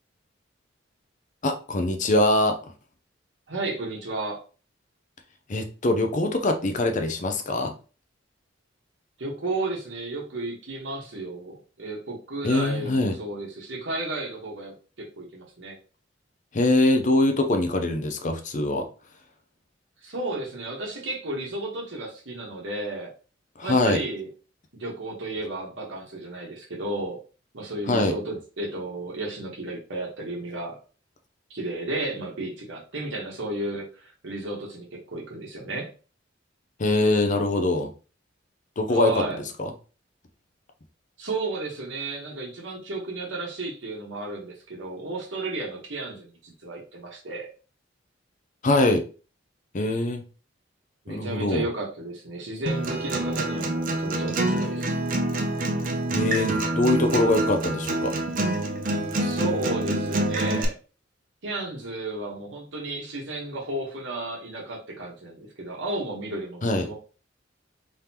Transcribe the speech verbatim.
あ、こんにちは。はい、こんにちは。えっと、旅行とかって行かれたりしますか？旅行ですね、よく行きますよ。えー国えー、内もはい。そうですし、海外の方がや結構行きますね。へえ、どういうとこに行かれるんですか、普通は。そうですね、私結構リゾート地が好きなので、まあ、やっぱはい。り旅行といえばバカンスじゃないですけど、まあ、そういうリはい。ゾート地、えっと、ヤシの木がいっぱいあったり、海が綺麗で、まあ、ビーチがあってみたいな、そういうリゾート地に結構行くんですよね。へえ、なるほど。どこが良かったはい。ですか？そうですね。なんか一番記憶に新しいっていうのもあるんですけど、オーストラリアのケアンズに実は行ってまして、はい。ええ、なるめちゃめちゃ良ほど。かったですね。自然好きの方にはもうめちゃめちゃおすすめです。えー、どういうところが良かったでしょうか？そうですね。ケアンズはもう本当に自然が豊富な田舎って感じなんですけど、青も緑もすはい。ご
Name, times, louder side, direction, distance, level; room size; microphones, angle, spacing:
voice 1, 1.4-2.6 5.5-7.7 12.4-13.2 16.5-18.9 23.6-24.0 27.9-28.1 36.8-37.9 38.8-39.2 39.6-39.7 48.6-49.0 49.7-50.2 51.1-51.6 56.1-58.1 66.6-66.9, left 2 dB, 40° left, 0.6 m, -23 dB
voice 2, 3.5-4.4 9.2-15.7 20.0-23.1 23.6-24.3 24.7-27.2 27.5-30.8 31.5-35.9 38.9-39.4 41.2-47.5 51.0-54.9 59.2-60.8 61.4-66.9, right 2 dB, 70° right, 1.2 m, -33 dB
Acoustic guitar, 52.7-60.6, right 1 dB, 45° right, 0.7 m, -26 dB
3.7 x 3.4 x 2.9 m
head